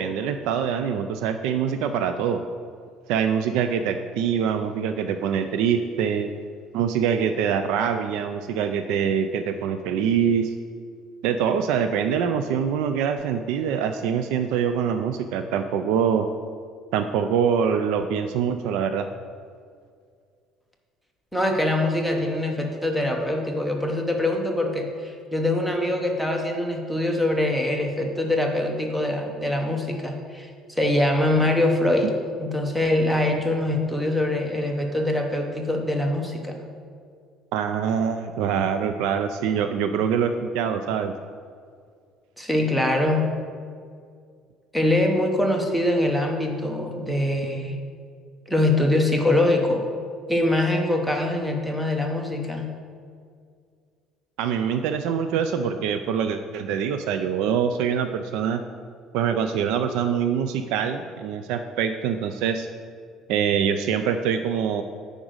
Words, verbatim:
Depende del estado de ánimo. Tú sabes que hay música para todo. O sea, hay música que te activa, música que te pone triste, música que te da rabia, música que te, que te pone feliz. De todo, o sea, depende de la emoción que uno quiera sentir. Así me siento yo con la música. Tampoco, tampoco lo pienso mucho, la verdad. No, es que la música tiene un efecto terapéutico. Yo por eso te pregunto, porque yo tengo un amigo que estaba haciendo un estudio sobre el efecto terapéutico de la, de la música. Se llama Mario Freud. Entonces él ha hecho unos estudios sobre el efecto terapéutico de la música. Ah, claro, claro, sí, yo, yo creo que lo he escuchado, ¿sabes? Sí, claro. Él es muy conocido en el ámbito de los estudios psicológicos y más enfocados en el tema de la música. A mí me interesa mucho eso porque, por lo que te digo, o sea, yo soy una persona, pues me considero una persona muy musical en ese aspecto, entonces eh, yo siempre estoy como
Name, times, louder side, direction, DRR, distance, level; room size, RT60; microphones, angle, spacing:
voice 1, 0.0-2.4 3.1-6.3 6.7-10.6 11.2-16.3 16.9-19.1 37.5-41.1 54.4-58.6 59.1-62.7 63.3-64.8, right 7 dB, 75° right, 8 dB, 0.4 m, -24 dB
voice 2, 21.3-32.1 32.4-36.5 42.4-43.3 44.7-47.8 48.5-49.8 50.3-52.7, left 1 dB, ahead, 2 dB, 0.9 m, -23 dB
8.7 x 5.1 x 6.3 m, 2.2 s
cardioid pair, 170°, 0 cm